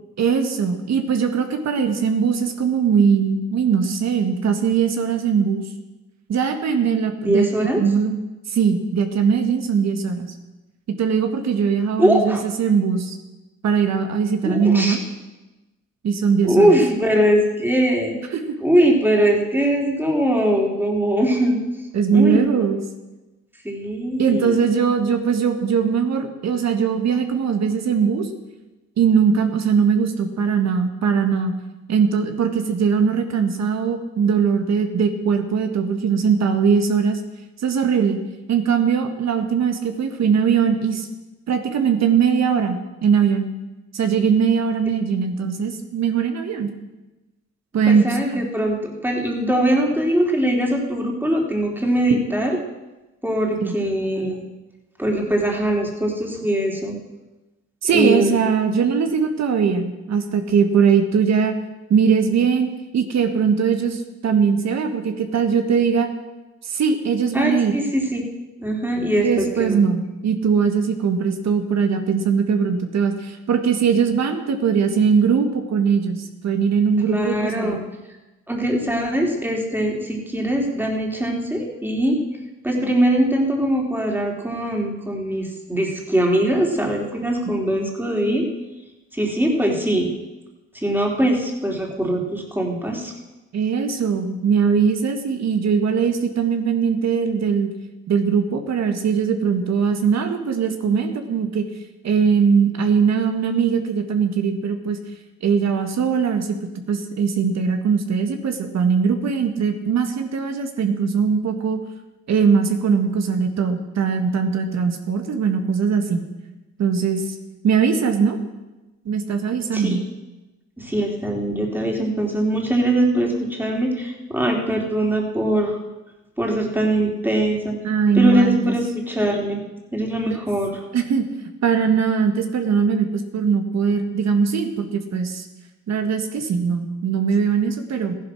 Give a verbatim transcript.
Eso. Y pues yo creo que para irse en bus es como muy, muy, no sé, casi diez horas en bus. Ya depende de, la, ¿Diez de, de cómo horas? lo... Sí, de aquí a Medellín son diez horas. Y te lo digo porque yo he viajado varias Uf, veces en bus para ir a, a visitar a mi mamá y son diez horas. uf, pero es que, uy, pero es que es como, como, Es muy uy, lejos. Y sí. entonces yo, yo pues yo, yo mejor, o sea, yo viajé como dos veces en bus y nunca, o sea, no me gustó para nada, para nada. Entonces, porque se llega uno recansado, dolor de, de cuerpo, de todo, porque uno sentado diez horas, eso es horrible. En cambio, la última vez que fui, fui en avión y s- prácticamente media hora en avión. O sea, llegué en media hora a Medellín, entonces mejor en avión. Pues Pueden, sabes, de pronto, pues, todavía no te digo que le digas a tu grupo, lo tengo que meditar sí. porque, porque pues ajá, los costos y eso. Sí, o Eh, sea, yo no les digo todavía, hasta que por ahí tú ya mires bien y que de pronto ellos también se vean, porque qué tal yo te diga, sí, ellos van Ay, a sí, ir, sí, sí. Ajá, y y después que después no. no, y tú vayas y compres todo por allá pensando que de pronto te vas, porque si ellos van, te podrías ir en grupo con ellos, pueden ir en un grupo, pues Claro. ahí. Aunque, ¿sabes? Este, si quieres, dame chance y pues primero intento como cuadrar con, con mis disque amigas, a ver si las convenzco de ir. Sí, sí, pues sí. Si no, pues, pues recurre a tus compas. Eso, me avisas y, y yo igual ahí estoy también pendiente del, del, del grupo para ver si ellos de pronto hacen algo, pues les comento como que em, hay una, una amiga que ella también quiere ir, pero pues ella va sola, a ver si pronto, pues eh, se integra con ustedes y pues van en grupo y entre más gente vaya hasta incluso un poco eh, más económico sale todo, tan- tanto de transportes, bueno, cosas así. Entonces, me avisas, ¿no? Me estás avisando. Sí, sí, está bien. Yo te aviso entonces. Muchas gracias por escucharme. Ay, perdona por, por ser tan intensa. Ay, Pero no, gracias por antes. escucharme. Eres la mejor. Para nada, antes perdóname a mí, pues por no poder, digamos sí, porque pues la verdad es que sí, no, no me veo en eso, pero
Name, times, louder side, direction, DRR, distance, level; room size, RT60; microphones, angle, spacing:
voice 1, 0.2-5.6 6.3-7.5 7.8-8.2 8.5-10.3 11.0-13.2 13.6-15.0 16.0-16.8 18.3-18.6 21.9-22.8 24.2-28.3 29.0-31.5 31.9-37.2 37.6-38.2 38.5-41.1 41.5-43.5 43.9-46.8 47.7-48.5 53.6-53.8 57.8-61.5 61.9-66.1 66.7-67.7 69.2-77.8 93.5-97.7 98.1-101.7 102.0-105.0 105.4-106.6 106.9-111.8 112.3-116.2 116.8-117.4 117.6-118.4 119.1-120.0 127.8-128.8 130.9-131.3 131.6-135.5 135.9-138.1, right 6 dB, 60° right, 6 dB, 1.8 m, -20 dB
voice 2, 7.2-7.8 12.0-12.4 14.4-15.0 16.4-18.1 18.6-21.6 22.1-22.5 23.6-24.6 47.9-52.6 53.2-54.4 55.0-57.0 57.9-58.4 67.3-68.2 68.6-69.8 77.1-77.8 78.5-82.2 82.6-88.5 89.1-90.1 90.7-93.1 119.7-120.0 120.8-125.8 126.4-127.8 128.1-129.6 129.9-130.8, right 1 dB, 5° right, 0 dB, 3.2 m, -21 dB
15.0 x 10.5 x 6.3 m, 1.1 s
cardioid pair, 90°, 30 cm